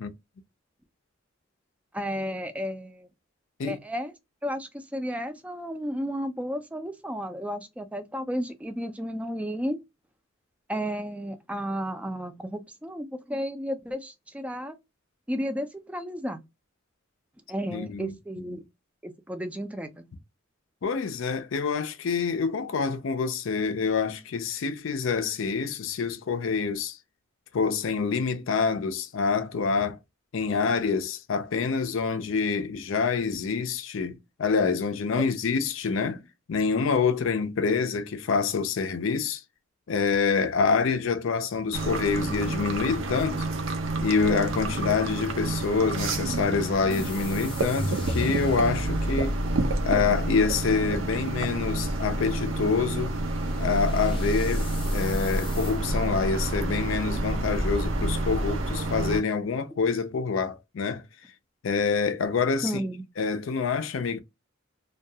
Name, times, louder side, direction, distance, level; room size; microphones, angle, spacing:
voice 1, 1.9-3.1 3.6-4.1 4.4-9.8 10.7-14.8 15.3-16.4 17.5-18.6 19.0-20.1 62.6-63.0, equal, 5° right, 0.3 m, -33 dB
voice 2, 17.7-18.1 20.8-27.0 27.5-30.0 30.3-36.2 36.5-39.4 39.9-43.5 44.0-49.3 49.8-53.1 53.6-61.0 61.6-62.7 63.2-64.2, left 5 dB, 70° left, 0.5 m, -26 dB
sound 1, 41.7-59.2, right 2 dB, 70° right, 0.5 m, -30 dB
sound 2, 46.9-55.8, equal, 25° left, 0.7 m, -32 dB
2.3 x 2.3 x 2.6 m
head